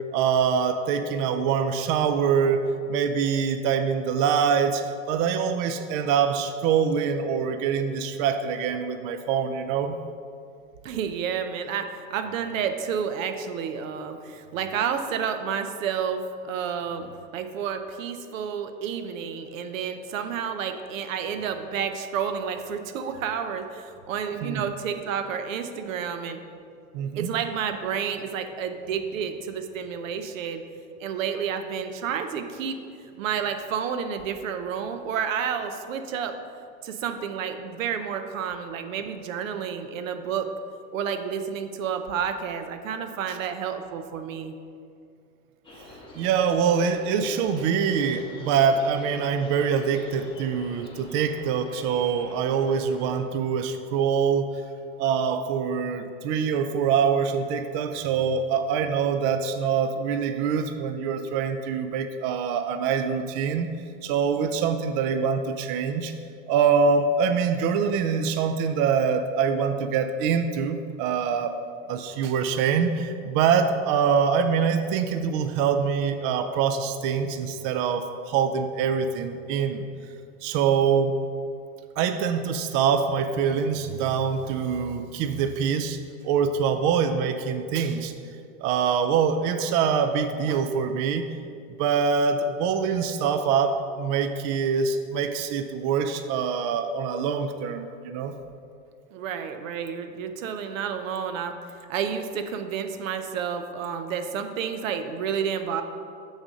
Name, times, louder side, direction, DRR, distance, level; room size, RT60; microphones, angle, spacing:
voice 1, 0.1-2.6 2.9-10.0 24.4-24.7 26.9-27.3 46.1-54.5 55.0-63.7 64.0-66.1 66.5-71.5 71.9-79.8 80.4-81.2 82.0-86.0 86.2-88.1 88.6-91.2 91.8-98.3, right 6 dB, 40° right, 8 dB, 0.4 m, -24 dB
voice 2, 10.8-26.4 27.2-30.6 31.0-32.8 33.2-36.3 36.8-40.5 40.9-44.6 99.1-101.5 101.9-105.8, right 7 dB, 85° right, 7 dB, 0.8 m, -30 dB
sound 1, 45.6-53.2, left 1 dB, 15° left, 1.5 m, -45 dB
6.2 x 4.2 x 6.3 m, 2.4 s
supercardioid pair, 130°, 39 cm